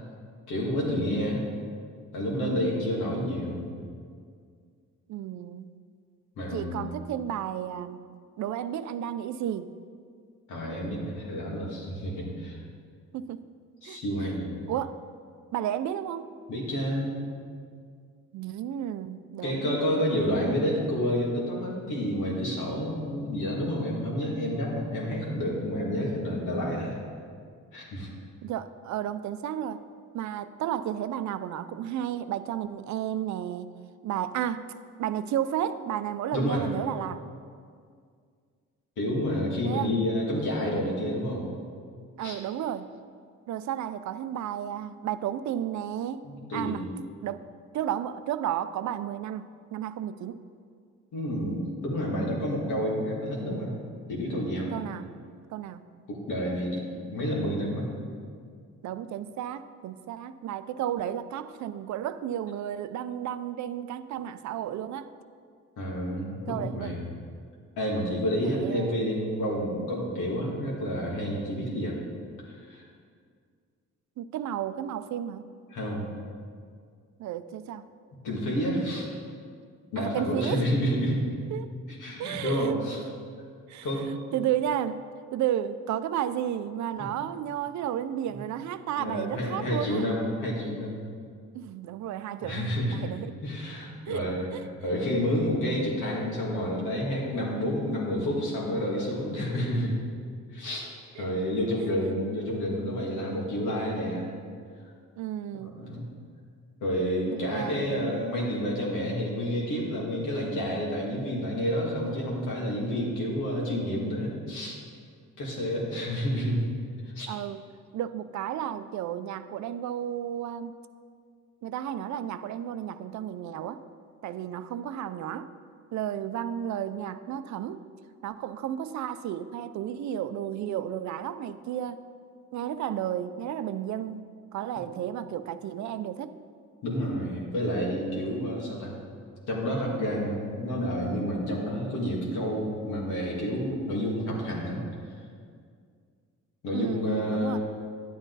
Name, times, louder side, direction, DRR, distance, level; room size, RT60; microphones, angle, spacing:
voice 1, 0.5-1.4 2.1-3.7 6.4-6.9 10.5-12.6 13.8-14.5 16.5-17.2 19.4-27.0 27.7-28.1 36.3-36.7 39.0-41.5 42.2-42.4 46.2-46.9 51.1-53.7 54.1-54.7 56.1-57.9 65.8-67.0 67.8-72.0 72.4-72.8 75.7-76.1 78.2-79.1 79.9-81.2 81.9-83.0 83.8-84.1 87.0-87.1 88.3-88.4 89.0-91.0 92.4-93.1 93.4-94.5 94.8-99.9 100.5-100.9 101.2-104.3 105.8-106.1 106.8-114.8 115.4-116.6 117.1-117.3 136.8-138.9 139.5-144.8 146.6-147.6, equal, 90° left, -3 dB, 2.5 m, -29 dB
voice 2, 2.4-2.9 5.1-5.7 6.5-8.0 8.4-9.7 13.1-13.4 13.8-14.0 14.7-15.0 15.5-16.3 18.3-19.9 28.4-29.8 30.1-33.7 34.0-34.7 35.0-37.2 39.6-39.9 42.2-42.9 43.5-46.2 46.5-46.8 47.2-47.5 47.7-50.4 54.7-55.1 55.5-55.8 58.8-65.1 66.5-67.0 68.4-69.0 74.2-75.6 77.2-77.8 80.0-80.6 81.5-81.7 82.2-82.8 83.7-83.9 84.3-85.0 85.3-90.1 91.5-93.4 94.1-94.7 101.2-101.3 101.6-101.9 105.2-106.0 107.3-108.2 117.3-117.7 117.9-120.7 121.6-123.8 124.2-125.5 125.9-127.8 128.2-132.0 132.5-134.3 134.5-136.3 146.7-147.6, right 10 dB, 70° right, 12 dB, 0.5 m, -33 dB
11.0 x 9.1 x 4.0 m, 2.1 s
cardioid pair, 90°, 30 cm